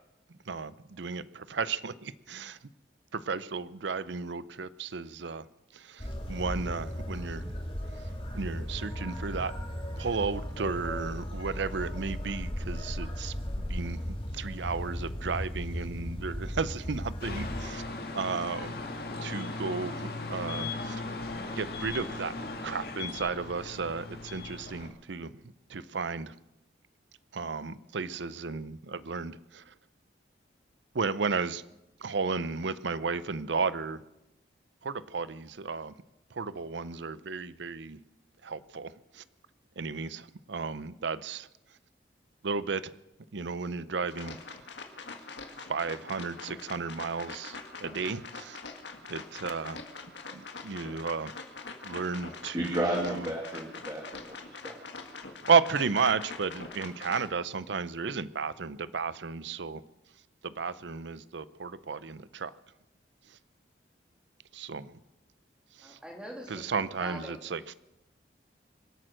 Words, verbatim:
uh, doing it professionally. Professional driving road trips is uh, one uh, when you're when you're searching for that pullout or whatever it may be, because it's been three hours of driving and there has nothing uh, to go uh, get rid of that crap inside of us. Uh, it's interesting to to find um, places, and I've learned when when I was hauling with my wife and daughter, porta potties, uh, portable ones are very very helpful. Anyways, um, that's a little bit, you know, when you're driving five hundred, six hundred miles a day, it uh, you uh, learn to you drive from bathroom to bathroom. Well, pretty much, but in Canada, sometimes there isn't bathroom to bathroom, so the bathroom is the porta potty in the truck. So, I know this because sometimes it's like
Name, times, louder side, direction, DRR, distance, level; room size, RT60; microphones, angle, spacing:
voice 1, 0.5-2.6 3.1-5.4 5.7-7.5 8.3-9.5 10.0-14.0 14.3-17.8 18.1-18.7 19.2-21.0 21.6-22.3 22.6-25.3 25.7-26.3 27.3-29.7 30.9-31.6 32.0-34.0 34.8-35.9 36.3-38.0 38.4-39.2 39.8-41.5 42.4-42.9 43.3-44.4 45.7-48.6 49.1-49.8 50.3-51.3 51.8-53.3 55.5-59.8 60.4-62.5 64.5-64.9 65.8-66.0 66.5-67.7, right 5 dB, 75° right, 17 dB, 0.6 m, -33 dB
sound 1, 6.0-17.7, equal, 30° left, 2.3 m, -36 dB
sound 2, 17.2-24.9, left 3 dB, 55° left, 1.9 m, -38 dB
sound 3, 44.1-57.3, left 4 dB, 75° left, 1.7 m, -44 dB
voice 2, 52.5-54.8, right 1 dB, 20° right, 0 dB, 2.0 m, -33 dB
voice 3, 65.8-66.7 67.0-67.4, equal, 5° right, 0 dB, 2.0 m, -43 dB
25.0 x 8.9 x 6.4 m, 0.93 s
head